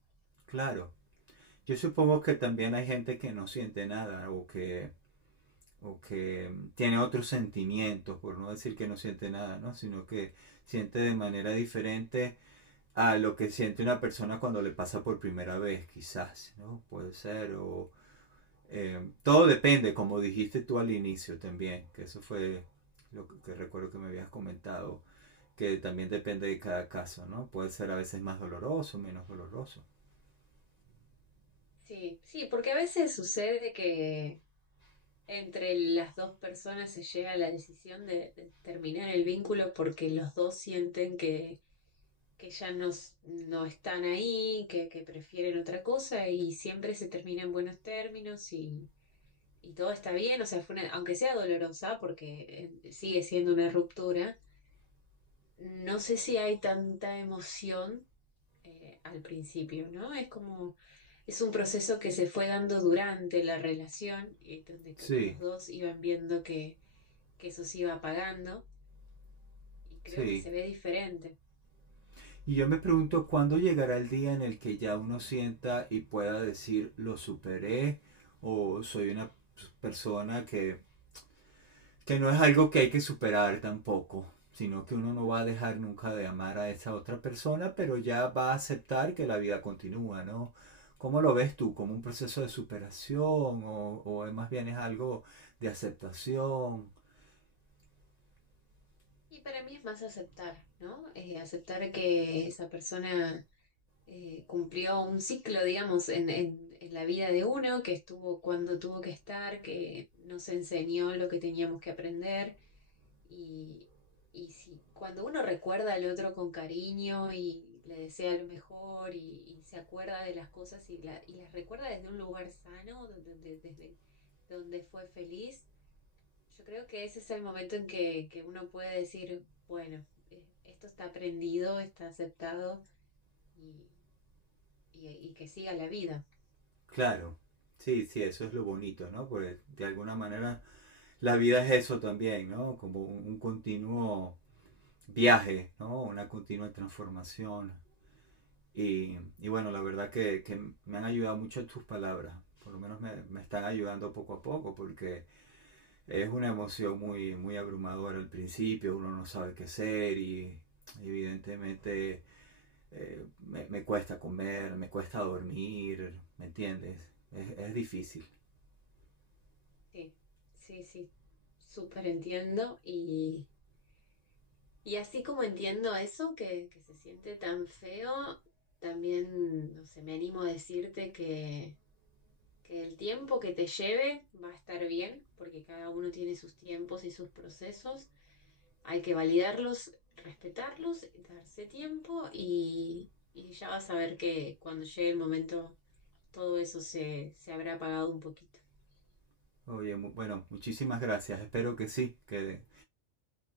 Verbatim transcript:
Claro. Yo supongo que también hay gente que no siente nada o que, o que tiene otros sentimientos, por no decir que no siente nada, ¿no? Sino que siente de manera diferente a lo que siente una persona cuando le pasa por primera vez, quizás, ¿no? Puede ser, o eh, todo depende, como dijiste tú al inicio también, que eso fue lo que, que recuerdo que me habías comentado, que también depende de cada caso, ¿no? Puede ser a veces más doloroso, menos doloroso. Sí, sí, porque a veces sucede que entre las dos personas se llega a la decisión de, de terminar el vínculo porque los dos sienten que, que ya no, s- no están ahí, que, que prefieren otra cosa y siempre se termina en buenos términos y, y todo está bien, o sea, fue una- aunque sea dolorosa, porque eh, sigue siendo una ruptura, no sé si hay tanta emoción eh, al principio, ¿no? Es como, es un proceso que se fue dando durante la relación, y donde como los Sí, dos iban viendo que, que eso se iba apagando, y creo que se sí. ve diferente. Y yo me pregunto cuándo llegará el día en el que ya uno sienta y pueda decir lo superé o soy una persona que, que no es algo que hay que superar tampoco, sino que uno no va a dejar nunca de amar a esa otra persona, pero ya va a aceptar que la vida continúa, ¿no? ¿Cómo lo ves tú? ¿Como un proceso de superación o, o más bien es algo de aceptación? Y para mí es más aceptar, ¿no? Eh, aceptar que esa persona eh, cumplió un ciclo, digamos, en, en, en la vida de uno, que estuvo cuando tuvo que estar, que nos enseñó lo que teníamos que aprender. Y, y si cuando uno recuerda al otro con cariño y le desea lo mejor y, y se acuerda de las cosas y, la- y las recuerda desde un lugar sano, donde, de- desde donde fue feliz, yo creo que ese es el momento en que, que uno puede decir, bueno, eh, esto está aprendido, está aceptado y, y, y que siga la vida. Claro, sí, sí, eso es lo bonito, ¿no? Porque de alguna manera la vida es eso también, ¿no? Como un, un continuo viaje, ¿no? Una continua transformación. Y, y bueno, la verdad que, que me han ayudado mucho tus palabras. Por lo menos me, me están ayudando poco a poco porque es una emoción muy, muy abrumadora al principio. Uno no sabe qué hacer y evidentemente eh, me, me cuesta comer, me cuesta dormir, ¿me entiendes? Es, es difícil. Sí, sí, sí, súper entiendo y, y así como entiendo eso, que, que se siente tan feo, también, no sé, me animo a decirte que, que el tiempo que te lleve va a estar bien, porque cada uno tiene sus tiempos y sus procesos. Hay que validarlos, respetarlos, darse tiempo y, y ya vas a ver que cuando llegue el momento todo eso se, se habrá apagado un poquito. Oye, mu- bueno, muchísimas gracias. Espero que sí, que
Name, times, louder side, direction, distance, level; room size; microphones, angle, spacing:
voice 1, 0.5-0.9 1.7-4.9 5.8-12.6 13.0-17.9 18.7-22.6 23.1-25.0 25.6-29.7 65.0-65.3 70.1-70.5 72.2-78.0 78.4-79.3 79.6-80.8 82.1-96.9 136.9-137.3 137.8-144.3 145.1-147.8 148.7-152.4 152.7-155.2 156.1-160.6 160.9-162.2 162.9-167.0 167.3-168.3 199.7-202.8, right 4 dB, 55° right, 0.4 m, -33 dB
voice 2, 31.9-34.4 35.3-41.5 42.4-48.9 49.6-54.3 55.6-58.0 58.6-66.7 67.4-68.6 70.0-71.3 99.3-103.4 104.1-112.5 113.3-113.8 114.3-123.9 124.5-125.6 126.7-129.4 129.7-130.0 130.3-130.4 130.8-132.8 133.6-133.9 134.9-136.2 169.9-170.1 170.6-171.1 171.7-173.4 174.8-176.7 177.0-178.4 178.8-181.7 182.7-188.0 188.8-189.9 190.2-193.1 193.3-195.7 196.3-198.3, left 4 dB, 50° left, 0.9 m, -35 dB
2.8 x 2.7 x 2.4 m
omnidirectional pair, 1.4 m